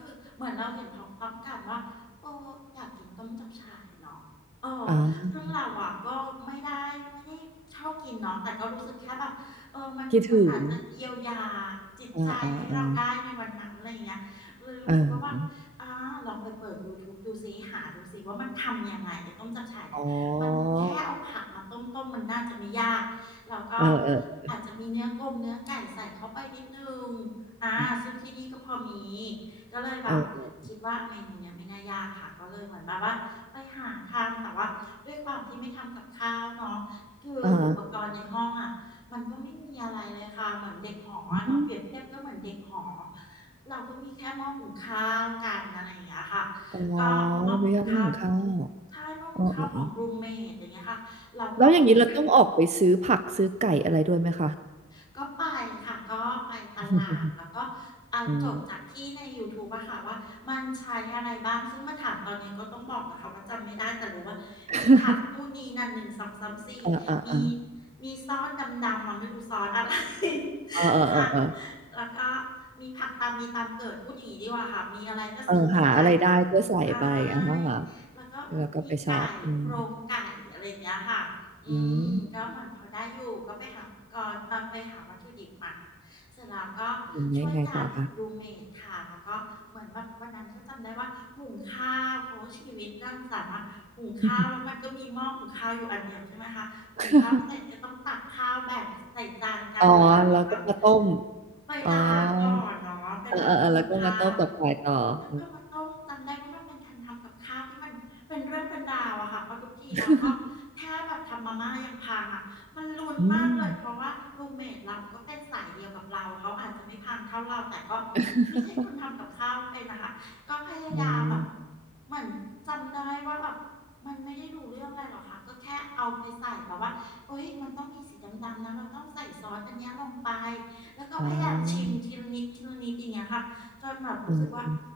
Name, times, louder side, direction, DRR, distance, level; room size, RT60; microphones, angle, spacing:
voice 1, 0.0-4.2 4.6-24.0 24.5-27.3 27.6-30.2 30.6-37.6 37.9-48.1 48.9-51.9 54.9-67.6 68.0-76.4 76.8-78.5 78.8-81.3 81.6-100.6 101.7-104.4 105.2-110.3 110.8-118.2 118.5-121.4 122.1-122.4 122.7-123.5 124.0-134.7, left 2 dB, 20° left, 0 dB, 5.4 m, -36 dB
voice 2, 4.9-5.5 10.1-10.8 12.1-13.0 14.9-15.5 19.9-21.0 23.8-24.5 30.1-30.2 37.4-37.8 41.3-41.7 46.7-48.7 49.4-49.9 51.6-54.5 56.9-57.3 58.3-58.5 64.7-65.1 66.8-67.5 70.7-71.5 75.5-77.8 78.5-79.8 81.7-82.2 87.2-88.1 94.2-94.3 97.0-97.4 99.8-101.2 101.8-102.6 103.3-105.4 109.9-110.3 113.2-113.7 118.1-118.9 120.9-121.4 131.2-132.0 134.3-134.8, right 3 dB, 30° right, 11 dB, 0.7 m, -24 dB
25.5 x 22.0 x 6.7 m, 1.2 s
head